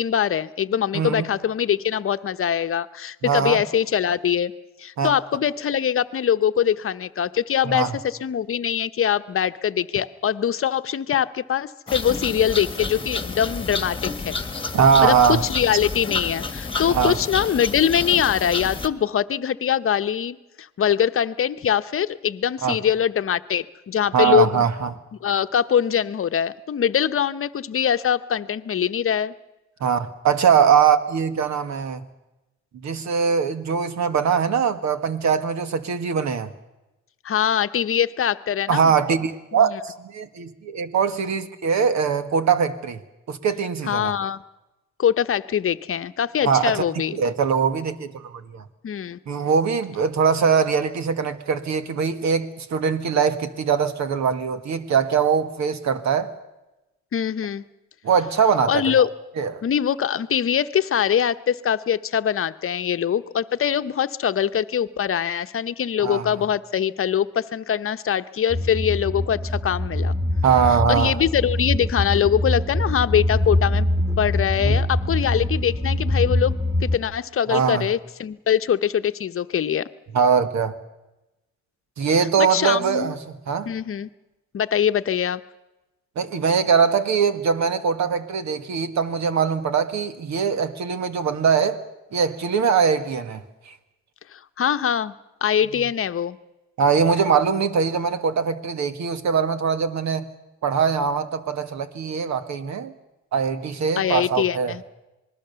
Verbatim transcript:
तीन बार है। एक बार मम्मी को बैठा हुँ। के मम्मी देखिए ना बहुत मज़ा आएगा, फिर हाँ, कभी हाँ। ऐसे ही चला दिए। तो हाँ। आपको भी अच्छा लगेगा अपने लोगों को दिखाने का क्योंकि अब ऐसा हाँ। सच में मूवी नहीं है कि आप बैठकर देखिए और दूसरा ऑप्शन क्या है आपके पास? फिर वो सीरियल देखिए जो कि एकदम ड्रामेटिक है। हाँ, मतलब कुछ हाँ। रियलिटी नहीं है। तो कुछ हाँ। ना मिडल में नहीं आ रहा है या तो बहुत ही घटिया गाली, वल्गर कंटेंट या फिर एकदम हाँ। सीरियल और ड्रामेटिक जहाँ पे हाँ, लोग हाँ, हाँ। अ, का पुनर्जन्म हो रहा है। तो मिडल ग्राउंड में कुछ भी ऐसा कंटेंट मिल ही नहीं रहा है। हाँ, अच्छा आ, ये क्या नाम है जिस जो इसमें बना है ना प- पंचायत में जो सचिव जी बने हैं। हाँ, टीवीएफ का एक्टर है ना? हाँ, टीवी का हुँ। इसमें इसकी एक और सीरीज भी है अ, कोटा फैक्ट्री। उसके तीन सीजन है। हाँ, कोटा फैक्ट्री देखे हैं, काफ़ी हाँ, अच्छा है अच्छा वो भी। ठीक है, चलो वो भी देखिए, चलो बढ़िया हुँ। है। वो भी थोड़ा सा रियलिटी से कनेक्ट करती है कि भाई एक स्टूडेंट की लाइफ कितनी ज्यादा स्ट्रगल वाली होती है, क्या क्या वो फेस करता है। हुँ, हुँ। वो अच्छा बनाता और है लो फिल्म। नहीं वो टीवीएफ के सारे एक्टर्स काफी अच्छा बनाते हैं ये लोग और पता है ये लोग बहुत स्ट्रगल करके ऊपर आए हैं ऐसा नहीं कि इन लोगों का हाँ, बहुत सही था लोग पसंद करना स्टार्ट किए और फिर ये लोगों को अच्छा काम मिला हाँ, और ये भी हाँ, जरूरी है दिखाना लोगों को लगता है ना हाँ बेटा कोटा में पढ़ रहे हैं आपको रियलिटी देखना है कि भाई वो लोग कितना स्ट्रगल कर रहे हाँ, हैं सिंपल छोटे छोटे चीजों के लिए हाँ, और क्या। ये तो बट शाम मतलब हाँ। हम्म हम्म बताइए बताइए आप नहीं, मैं ये कह रहा था कि ये जब मैंने कोटा फैक्ट्री देखी तब मुझे मालूम पड़ा कि ये एक्चुअली में जो बंदा है, ये एक्चुअली में आई आई टी एन है। हाँ हाँ आईआईटीएन है वो हाँ, ये मुझे मालूम नहीं था। ये जब मैंने कोटा फैक्ट्री देखी उसके बारे में थोड़ा जब मैंने पढ़ा यहाँ वहाँ तब पता चला कि ये वाकई में आई आई टी से पास आउट आईआईटीएन है। है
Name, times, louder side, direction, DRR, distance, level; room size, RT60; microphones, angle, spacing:
voice 1, 0.0-4.5 4.8-14.4 15.0-24.7 25.2-29.3 37.2-38.9 39.5-39.8 43.9-44.4 45.0-47.2 48.8-49.2 57.1-57.6 58.7-59.1 59.6-70.1 70.9-73.9 74.2-79.8 82.4-83.1 83.7-84.1 84.5-85.4 94.3-95.1 95.4-96.4 104.0-104.8, left 9 dB, 45° left, 11 dB, 0.9 m, -23 dB
voice 2, 0.9-1.2 3.2-3.6 5.0-5.1 7.7-7.9 14.7-15.4 16.9-17.2 22.6-22.8 24.1-24.9 29.8-32.1 32.7-36.5 38.7-43.0 43.3-44.1 46.4-46.8 47.1-48.6 49.3-56.3 58.0-58.8 59.4-59.6 66.0-66.3 70.4-71.2 74.6-74.7 77.5-77.9 80.1-80.8 82.0-83.2 83.5-83.7 86.2-91.8 92.1-93.4 93.7-93.8 96.8-100.3 100.6-102.9 103.3-104.8, right 6 dB, 65° right, 11 dB, 1.8 m, -21 dB
sound 1, 11.9-18.9, left 3 dB, 15° left, 1.8 m, -30 dB
sound 2, 68.5-77.0, left 1 dB, 10° right, 2.6 m, -24 dB
27.0 x 20.5 x 6.9 m, 1.0 s
cardioid pair, 90°, 30 cm